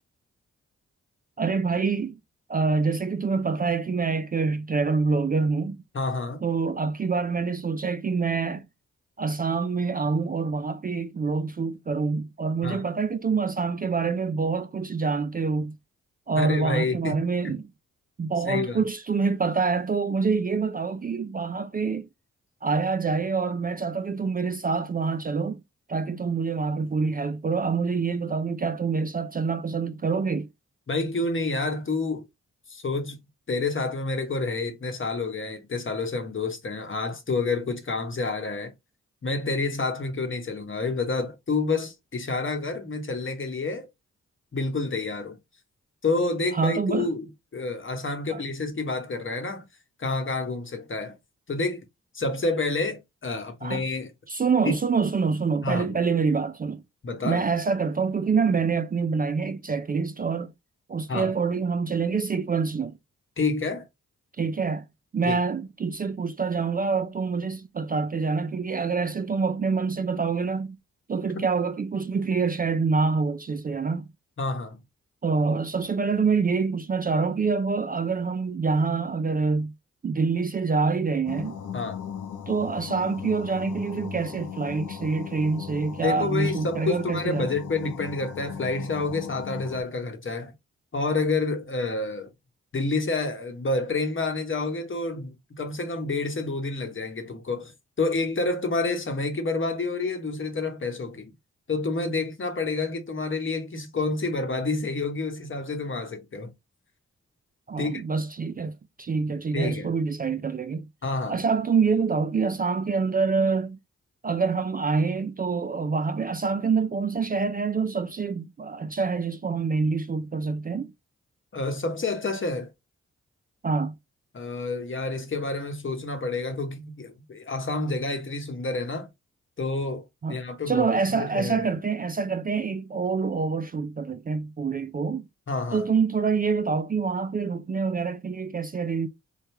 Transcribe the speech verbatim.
अरे भाई, अ, जैसे कि तुम्हें पता है कि मैं एक ट्रैवल ब्लॉगर हूँ। हाँ हाँ। तो अब की बार मैंने सोचा है कि मैं असम में आऊं और वहां पे एक व्लॉग शूट करूं। और मुझे हाँ। पता है कि तुम असम के बारे में बहुत कुछ जानते हो और अरे वहां भाई के बारे में सही बहुत बात। कुछ तुम्हें पता है। तो मुझे ये बताओ कि वहां पे आया जाए, और मैं चाहता हूँ कि तुम मेरे साथ वहां चलो ताकि तुम मुझे वहां पे पूरी हेल्प करो। अब मुझे ये बताओ कि क्या तुम मेरे साथ चलना पसंद करोगे? भाई क्यों नहीं यार, तू सोच, तेरे साथ में मेरे को रहे इतने साल हो गए हैं, इतने सालों से हम दोस्त हैं। आज तू अगर कुछ काम से आ रहा है, मैं तेरे साथ में क्यों नहीं चलूंगा भाई, बता। तू बस इशारा कर, मैं चलने के लिए बिल्कुल तैयार हूँ। तो देख हाँ, भाई, तो तू बस। अ, आसाम के प्लेसेस की बात कर रहा है ना, कहाँ कहाँ घूम सकता है। तो देख, सबसे पहले अ, अपने हाँ, सुनो एक, सुनो सुनो सुनो, पहले हाँ पहले मेरी बात सुनो। बता। मैं ऐसा करता हूँ क्योंकि ना मैंने अपनी बनाई है एक चेकलिस्ट, और उसके हाँ अकॉर्डिंग हम चलेंगे सीक्वेंस में। ठीक है। ठीक है। मैं ठीक। तुझसे पूछता जाऊंगा और तुम मुझे बताते जाना, क्योंकि अगर ऐसे तुम अपने मन से बताओगे ना तो फिर क्या होगा कि कुछ भी क्लियर शायद ना हो अच्छे से, है ना। हाँ हाँ। तो सबसे पहले तो मैं यही पूछना चाह रहा हूँ कि अब अगर हम यहाँ अगर दिल्ली से जा ही रहे हैं हाँ तो असम की ओर जाने के लिए फिर कैसे, फ्लाइट से, ट्रेन से, क्या देखो हमें भाई, सूट सब करेगा कुछ और कैसे तुम्हारे जाना बजट है? पे डिपेंड करता है। फ्लाइट से आओगे सात आठ हजार का खर्चा है। और अगर अ, दिल्ली से ट्रेन में आने जाओगे तो कम से कम डेढ़ से दो दिन लग जाएंगे तुमको। तो एक तरफ तुम्हारे समय की बर्बादी हो रही है, दूसरी तरफ पैसों की। तो तुम्हें देखना पड़ेगा कि तुम्हारे लिए किस कौन सी बर्बादी सही होगी, उस हिसाब से तुम आ सकते हो। हाँ, ठीक है। बस ठीक है। ठीक है, ठीक है, ठीक इसको है। भी डिसाइड कर लेंगे। हाँ अच्छा, हाँ। अब तुम ये बताओ कि असम के अंदर अगर हम आए तो वहां पे असम के अंदर कौन सा शहर है जो सबसे अच्छा है जिसको हम मेनली शूट कर सकते हैं? अ, सबसे अच्छा शहर, हाँ। अ, यार इसके बारे में सोचना पड़ेगा, क्योंकि आसाम जगह इतनी सुंदर है ना। तो हाँ, यहाँ पे चलो बहुत ऐसा सारे ऐसा शहर हैं। करते हैं, ऐसा करते हैं, एक ऑल ओवर शूट कर लेते हैं पूरे को। हाँ तो हाँ। तुम थोड़ा ये बताओ कि वहां पे रुकने वगैरह के लिए कैसे अरेंज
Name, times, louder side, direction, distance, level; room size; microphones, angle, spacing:
voice 1, 1.4-2.2 2.5-5.8 6.4-8.7 9.2-15.7 16.3-17.6 18.2-22.1 22.6-25.6 25.9-30.5 46.5-47.1 48.3-48.4 53.6-53.8 54.3-56.8 57.2-60.5 60.9-62.9 64.4-64.8 65.1-70.8 71.1-74.1 75.2-79.7 80.0-81.6 82.5-87.5 107.7-108.7 109.0-110.9 111.3-113.8 114.2-120.9 123.6-123.9 130.2-130.4 130.7-135.3 135.7-139.1, right 4 dB, 30° right, 0.4 m, -26 dB
voice 2, 5.9-6.4 12.6-12.8 16.4-17.6 18.4-18.8 30.9-32.2 32.7-33.2 33.5-38.7 39.2-43.9 44.5-45.4 46.0-49.6 50.0-51.2 51.5-51.8 52.1-54.1 54.6-54.7 55.6-56.1 57.0-57.4 61.1-61.3 63.4-63.9 65.3-65.4 74.4-74.8 81.7-82.0 86.0-90.5 90.9-92.3 92.7-97.7 98.0-101.3 101.7-106.5 107.8-108.0 109.5-109.9 111.0-111.4 121.5-122.7 124.3-129.1 129.6-131.7 135.5-135.9, left 3 dB, 40° left, 1.0 m, -29 dB
sound 1, 81.3-89.8, left 8 dB, 80° left, 0.6 m, -38 dB
3.2 x 2.2 x 3.1 m
supercardioid pair, 45°, 30 cm